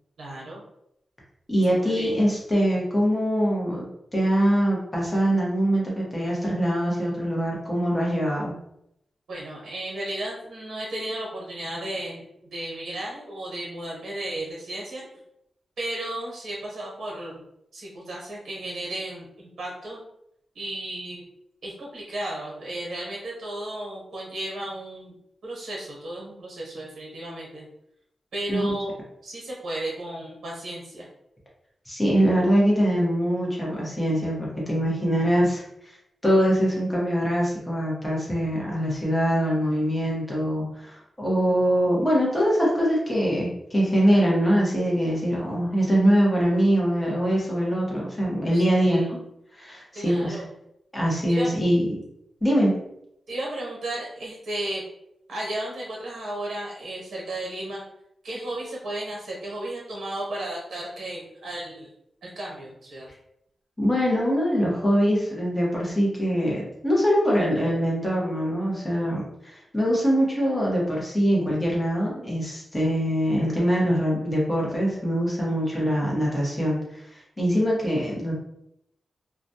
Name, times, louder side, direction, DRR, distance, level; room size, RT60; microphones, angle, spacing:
voice 1, 0.2-0.6 1.7-2.2 9.3-12.2 12.5-15.1 15.8-17.4 17.7-20.0 20.5-21.3 21.6-25.1 25.4-27.6 28.3-28.9 29.2-31.1 48.5-49.2 49.9-50.5 51.3-51.5 53.3-54.8 55.3-57.8 58.2-61.9 62.2-63.1 75.5-76.0, right 1 dB, 80° right, -3 dB, 0.8 m, -34 dB
voice 2, 1.5-8.5 28.5-28.7 31.9-36.0 36.2-49.2 49.5-50.4 50.9-52.0 52.4-52.7 63.8-78.3, equal, 15° left, -4 dB, 0.9 m, -23 dB
2.3 x 2.2 x 2.7 m, 0.78 s
wide cardioid pair, 115°, 0 cm